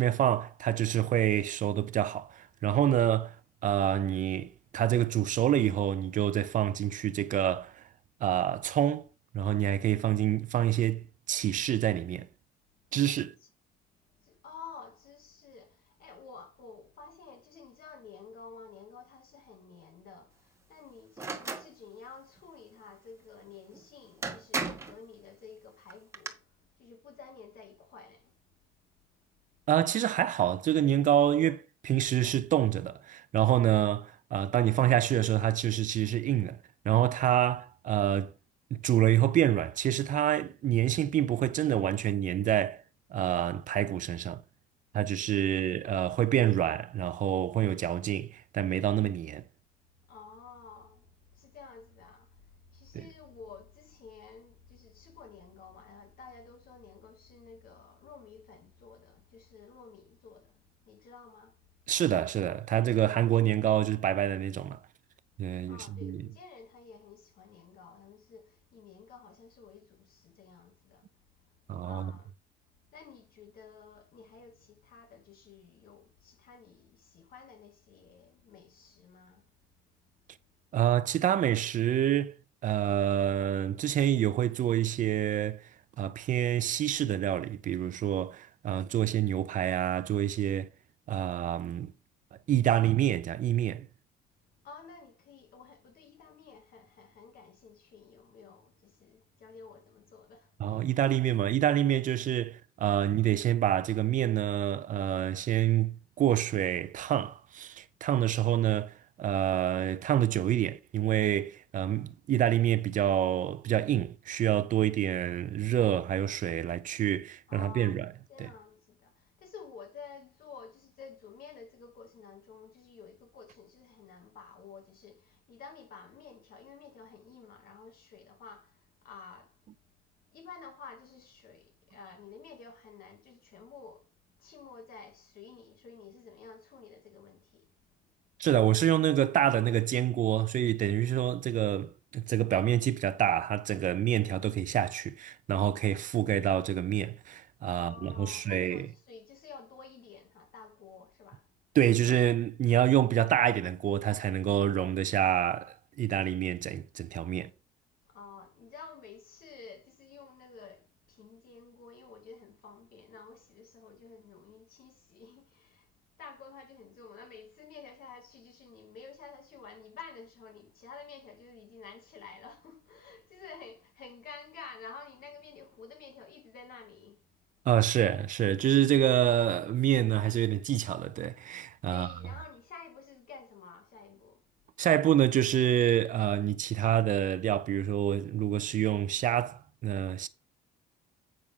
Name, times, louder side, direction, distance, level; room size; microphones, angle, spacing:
voice 1, 0.0-3.4 3.6-7.8 8.2-9.1 9.3-12.3 12.9-13.3 29.7-36.6 36.8-38.3 38.7-42.8 43.1-44.4 44.9-49.4 52.9-53.1 61.9-64.8 65.4-66.3 71.7-72.1 80.7-82.4 82.6-85.6 86.0-90.7 91.1-91.9 92.5-93.9 100.6-118.1 118.4-118.5 138.4-148.9 151.8-157.5 177.7-182.1 184.8-190.3, right 11 dB, 50° right, 0.6 m, -27 dB
voice 2, 14.2-28.4 50.1-61.6 65.7-72.3 72.9-79.5 94.6-100.5 117.5-118.0 118.3-129.6 130.3-134.1 134.4-137.7 147.7-151.5 158.1-165.9 166.2-177.2 181.9-184.4, left 5 dB, 60° left, 2.4 m, -51 dB
sound 1, 21.2-21.7 23.7-23.8 24.2-25.0 25.9-26.3, right 3 dB, 15° right, 1.3 m, -34 dB
8.8 x 3.5 x 6.1 m
cardioid pair, 110°, 17 cm